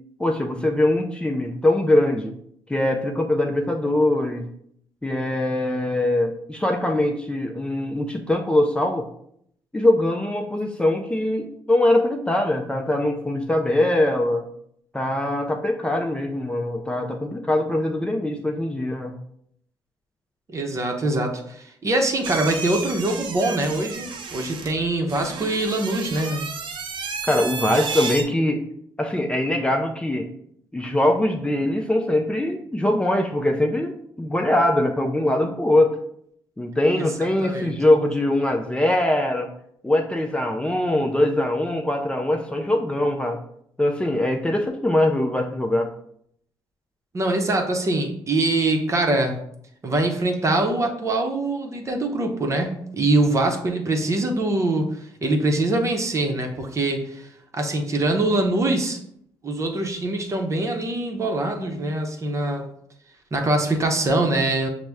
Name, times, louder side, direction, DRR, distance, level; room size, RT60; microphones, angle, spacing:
voice 1, 0.2-2.3 2.7-4.5 5.0-9.0 9.7-14.4 14.9-19.1 27.2-28.6 29.0-30.3 30.7-36.0 36.6-39.5 39.8-43.4 43.8-45.9, left 1 dB, 10° left, 2 dB, 0.5 m, -22 dB
voice 2, 20.5-26.4 37.0-37.7 47.1-49.4 49.8-54.8 55.2-57.3 57.5-59.0 59.4-62.7 63.3-64.7, right 2 dB, 35° right, 3 dB, 0.8 m, -23 dB
sound 1, 22.2-28.2, right 4 dB, 60° right, 0.6 m, -32 dB
5.8 x 2.1 x 3.4 m, 0.70 s
cardioid pair, 80°, 9 cm